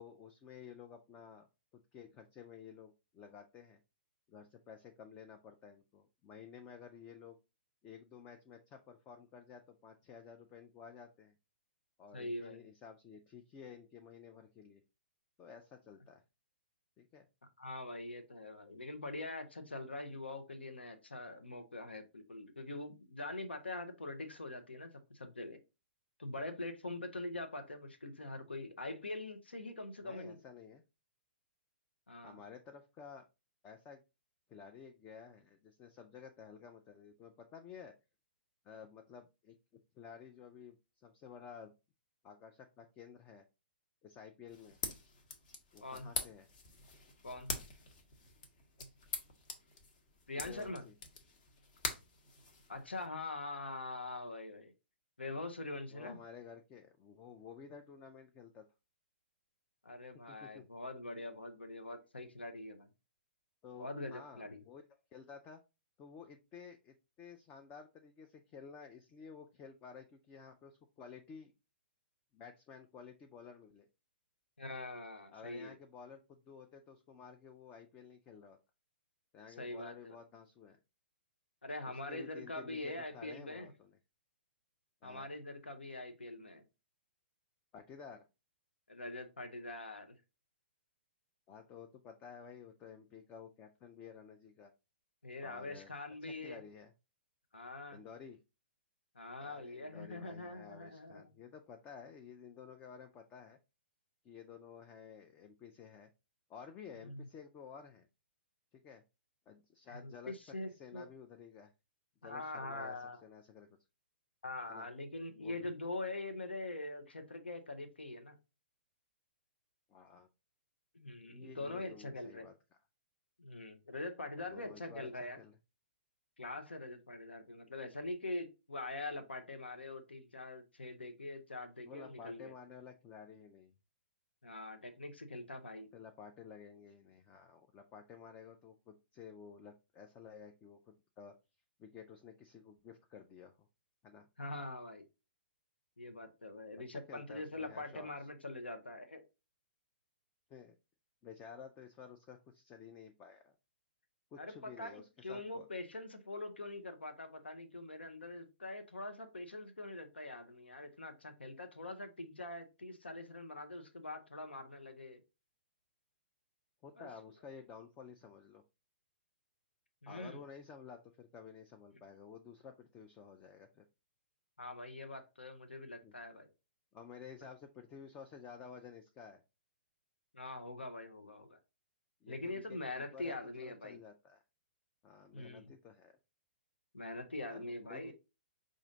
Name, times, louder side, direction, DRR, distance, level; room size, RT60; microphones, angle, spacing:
voice 1, 0.0-1.5 1.7-3.8 4.3-7.4 7.8-11.3 12.0-14.8 15.4-16.2 17.0-17.3 30.0-30.8 32.2-33.2 33.6-34.0 34.5-37.9 38.6-39.5 39.9-41.7 42.2-43.4 44.0-44.8 45.7-46.5 50.4-50.9 55.9-58.6 60.3-60.6 63.6-64.8 65.1-65.6 66.0-71.5 72.3-73.9 75.3-78.6 79.3-80.8 81.9-83.9 85.0-85.3 87.7-88.2 91.5-94.7 95.4-95.9 96.4-96.9 97.9-98.4 99.4-103.6 104.2-106.1 106.5-108.1 108.7-109.0 109.5-110.5 110.8-111.7 112.2-113.0 113.2-113.7 114.7-114.9 115.4-115.7 119.9-120.3 121.2-122.5 124.5-125.1 125.4-125.6 131.8-133.7 135.9-141.3 141.8-143.5 144.0-144.3 146.7-146.8 147.1-148.1 150.5-150.7 151.2-153.6 154.3-155.7 166.8-168.6 170.1-173.8 176.0-176.1 176.9-179.4 182.2-184.4 185.0-186.1 187.5-188.1, left 7 dB, 20° left, 6 dB, 0.4 m, -53 dB
voice 2, 12.1-12.6 17.6-25.6 26.2-30.4 32.1-32.4 45.8-46.1 47.2-47.5 50.3-50.8 52.7-54.7 55.2-56.2 59.8-62.9 63.8-64.6 74.6-75.8 79.6-80.2 81.6-83.7 85.0-86.6 88.9-90.1 95.2-96.6 97.5-98.0 99.1-101.3 107.0-107.2 109.9-111.1 112.2-113.2 114.4-118.4 120.9-122.5 123.4-125.4 126.4-132.5 134.4-135.9 144.4-145.0 146.0-149.2 154.4-165.2 167.0-167.1 170.0-170.4 174.6-176.5 180.3-181.6 182.3-184.0 185.3-185.7 186.9-188.1, left 2 dB, 75° left, 8 dB, 0.7 m, -43 dB
sound 1, 44.5-53.1, left 4 dB, 45° left, 1.0 m, -45 dB
5.0 x 2.6 x 3.8 m, 0.28 s
figure-of-eight pair, 115°, 6 cm